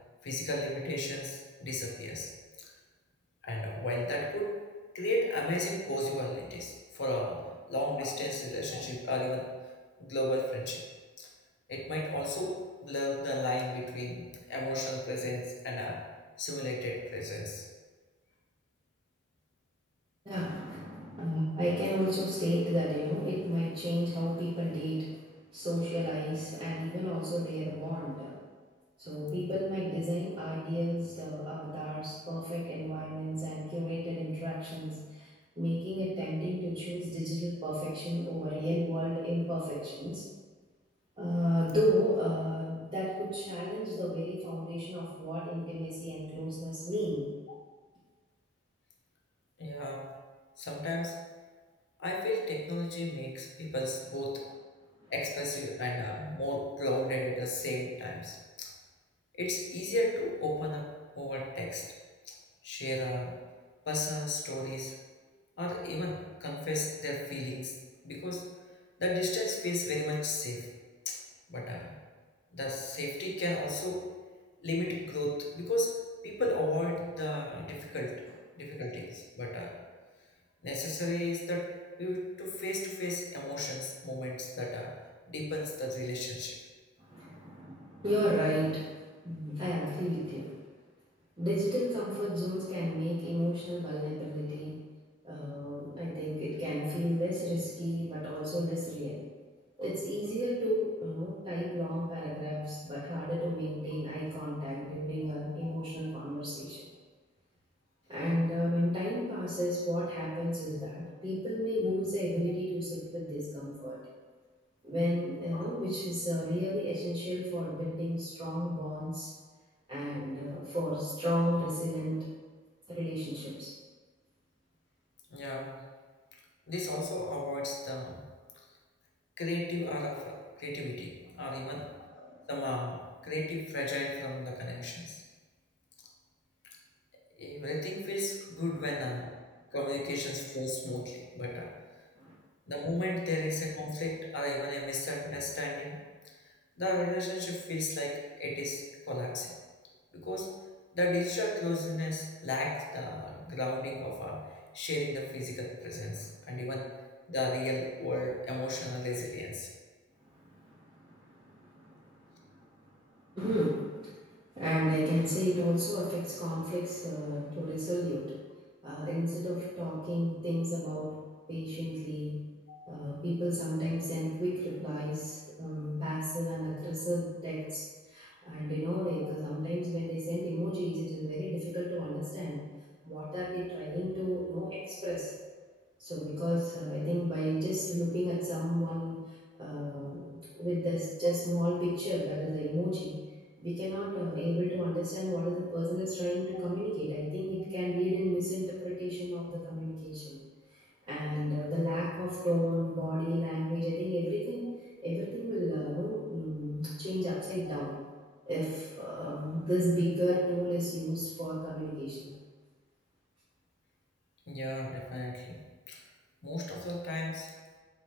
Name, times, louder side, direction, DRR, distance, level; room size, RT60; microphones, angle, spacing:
voice 1, 0.2-2.3 2.6-2.7 3.4-4.6 4.9-7.4 7.7-9.4 10.0-10.8 11.2-11.3 11.7-12.5 12.8-16.0 16.4-17.7 21.9-22.0 49.6-50.1 50.6-51.1 52.0-54.5 55.1-58.7 59.3-61.8 62.3-62.4 62.6-63.3 63.9-64.9 65.6-67.7 68.0-68.4 69.0-70.7 71.1-71.2 71.5-72.0 72.5-74.0 74.6-78.1 78.6-79.7 80.6-81.7 82.0-84.9 85.3-86.6 125.3-125.8 126.7-128.2 129.4-135.2 137.4-139.4 139.7-141.7 142.7-146.0 146.8-149.5 150.1-150.5 150.9-156.8 157.3-159.7 172.7-172.8 214.5-216.0 216.4-217.5, left 1 dB, 65° left, 0 dB, 0.6 m, -34 dB
voice 2, 20.3-25.1 25.5-28.3 29.0-40.2 41.2-47.3 55.0-55.1 87.0-88.9 89.2-90.6 91.4-94.8 95.2-99.2 99.8-106.9 108.1-114.0 114.8-119.3 119.9-122.2 122.9-123.7 131.6-131.9 142.2-142.3 160.5-162.5 163.3-164.1 164.5-168.4 168.8-171.2 171.5-172.4 172.9-177.8 178.1-182.6 183.0-185.3 186.0-189.2 189.6-193.2 193.6-200.4 201.1-204.7 205.0-208.0 208.5-212.3, equal, 25° right, -9 dB, 0.6 m, -33 dB
4.0 x 2.7 x 3.1 m, 1.5 s
head